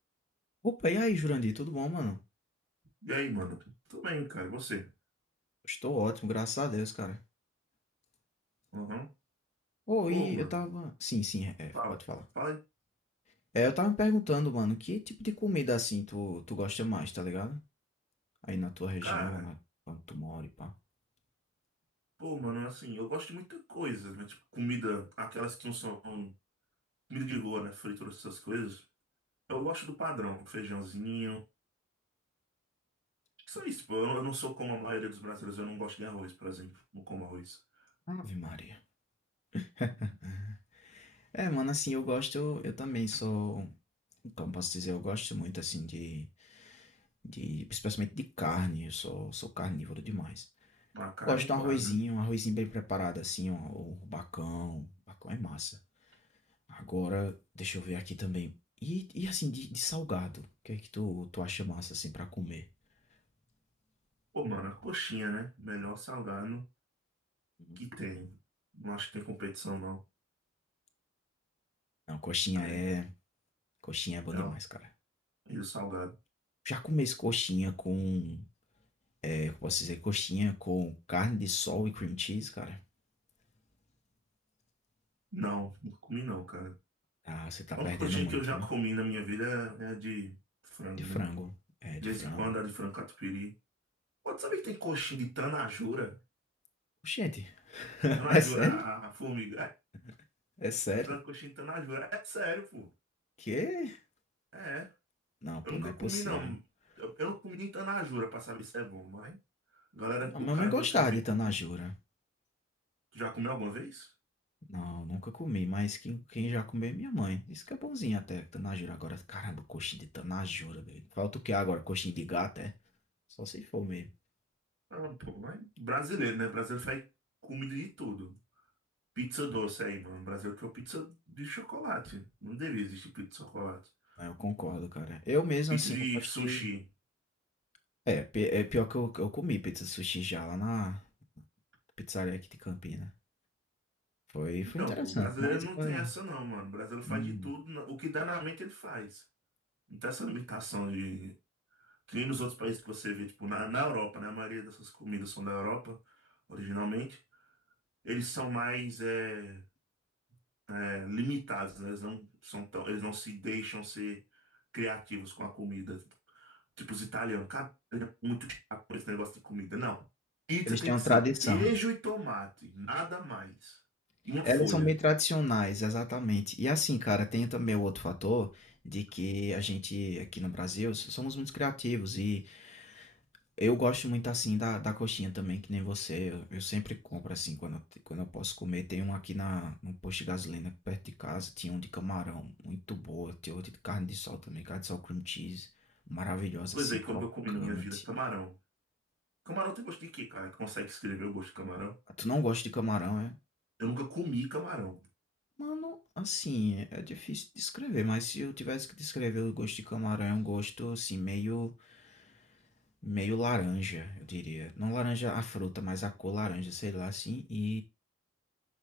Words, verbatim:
Opa, e aí, Jurandir, tudo bom, mano? E aí, mano? Tudo bem, cara. E você? Estou ótimo, graças a Deus, cara. Uhum. Ô, Oi, eu mano, tava. Sim, sim, é, é, fala. pode falar. Fala aí. É, eu tava me perguntando, mano, que tipo de comida assim tu, tu gosta mais, tá ligado? Aí na tua região, Cara, né? Onde tu mora e pá. pô, mano, assim, eu gosto de muita coisa, né? Tipo, comida, aquelas que não são comida de rua, né? Frituras, essas coisas. Eu gosto do padrão, feijãozinho. Só isso, pô. Eu não, eu não sou como a maioria dos brasileiros, eu não gosto de arroz, por exemplo. Não como arroz. Ave Maria. É, mano, assim, eu gosto, eu, eu também sou. Como posso dizer, eu gosto muito, assim, de, de. Especialmente de carne, eu sou, sou carnívoro demais. A Gosto carne, de um claro, né? arrozinho, um arrozinho bem preparado, assim, ó, o bacão. Bacão é massa. Agora, deixa eu ver aqui também. E, e assim, de, de salgado, o que é que tu, tu acha massa assim pra comer? Pô, mano, a coxinha, né? Melhor salgado que tem. Não acho que tem competição, não. Não, coxinha Aí, é. Coxinha é bom é, demais, cara. e o salgado. Já comi esse coxinha com. É, eu posso dizer, coxinha com carne de sol e cream cheese, cara? Não, não comi não, cara. Ah, você tá A única perdendo coxinha que eu muito, já viu? comi na minha vida é, é a de De frango, né? frango. É, De de vez em quando frango. a de frango catupiry. Pode saber que tem coxinha de tanajura? Gente, é Tanajura, sério? a, a formiga. É, É sério? frango coxinha de tanajura. É sério, pô. Que? É. Não, Eu pô, não é nunca comi, possível. não. Eu, eu não comi nem tanajura pra saber se é bom, mas... Galera, A o mamãe cara gosta de gostava de ver. tanajura. Tu já comeu alguma vez? Não, nunca comi, mas quem, quem já comeu é minha mãe. Disse que é bonzinho até, tanajura. Agora, caramba, coxinha de tanajura, velho. Falta o que agora? Coxinha de gato, é? Só se for mesmo. Ah, pô, mas brasileiro, né? Brasileiro faz comida de tudo. Pizza doce aí, mano. O Brasil quer pizza de chocolate. Não devia existir pizza de chocolate. Ah, eu concordo, cara. Eu mesmo, Pizza assim, eu de gosto de... sushi. É, pi- é pior que eu, eu comi pizza sushi já lá na pizzaria aqui de Campina. Foi, foi Então, pô, o interessante, mas... brasileiro não tem ah, essa não, mano. O brasileiro faz de hum, tudo. na- O que dá na mente ele faz. Não tem essa limitação de... Que nem nos outros países que você vê, tipo, na, na Europa, né? A maioria dessas comidas são da Europa, originalmente. Eles são mais é, é, limitados, né? Eles não são tão, eles não se deixam ser criativos com a comida. Tipo os italianos, cara, é muito chato com esse negócio de comida. Não. Pizza eles têm tem que uma ser tradição. queijo e tomate, nada mais. E uma Elas são bem folha. tradicionais, exatamente. E assim, cara, tem também o outro fator de que a gente aqui no Brasil somos muito criativos e eu gosto muito assim da, da coxinha também, que nem você. Eu, eu sempre compro assim quando, eu- quando eu posso comer. Tem um aqui na, no posto de gasolina perto de casa, tinha um de camarão, muito boa. Tem outro de carne de sol também, carne de sol cream cheese, maravilhosa Pois é, assim, como eu comi na minha vida, crocante. camarão. Camarão tem gosto de quê, cara? Consegue escrever o gosto de camarão? Ah, tu não gosta de camarão, é? Eu nunca comi camarão. Mano, assim, é é difícil de descrever, mas se eu tivesse que descrever o gosto de camarão, é um gosto assim, meio, meio laranja, eu diria. Não laranja a fruta, mas a cor laranja, sei lá, assim. E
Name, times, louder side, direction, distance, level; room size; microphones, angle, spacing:
voice 1, 0.6-2.2 5.7-7.2 9.9-11.8 12.1-12.2 13.5-17.6 18.5-19.5 19.9-20.7 38.1-38.8 39.5-43.7 44.4-46.9 47.2-50.5 51.3-54.9 55.2-55.8 56.7-58.5 58.8-62.6 67.6-67.8 72.1-73.1 73.8-74.7 76.6-78.4 79.2-82.8 87.2-88.7 91.0-91.5 91.8-92.5 97.0-98.8 100.6-101.1 103.4-104.0 105.4-106.5 110.3-111.9 114.7-122.7 123.4-124.1 134.2-136.7 138.1-141.0 142.1-143.1 144.3-146.1 147.1-147.5 170.7-171.7 174.4-183.1 183.6-187.8 188.1-195.7 196.1-197.2 197.5-198.0 202.2-203.4 205.6-212.3 213.0-217.8, left 2 dB, 35° left, 0.8 m, -34 dB
voice 2, 3.0-3.6 3.9-4.9 8.7-9.1 10.1-10.6 11.7-11.9 12.3-12.6 19.0-19.5 22.2-24.3 24.5-26.3 27.1-28.8 29.5-31.4 33.5-37.6 50.9-52.0 64.3-66.6 67.8-68.3 68.7-70.0 72.5-72.8 74.3-74.5 75.5-76.1 78.3-78.4 85.3-86.7 87.8-90.3 90.7-91.2 92.0-93.5 94.2-96.2 98.1-99.7 101.1-102.9 104.5-104.9 105.6-106.6 107.0-109.4 110.0-111.0 111.3-111.5 113.1-114.1 124.9-127.1 127.4-128.3 129.2-133.8 135.8-136.8 144.8-149.2 149.9-151.3 152.1-156.0 156.5-157.2 158.0-159.6 160.7-164.2 164.7-166.0 166.3-167.6 167.9-168.5 168.9-170.0 170.5-171.2 171.4-173.8 174.2-174.9 196.7-198.5 199.5-202.0 203.8-205.0, right 1 dB, 85° right, 2.9 m, -37 dB
6.0 x 4.6 x 3.4 m
head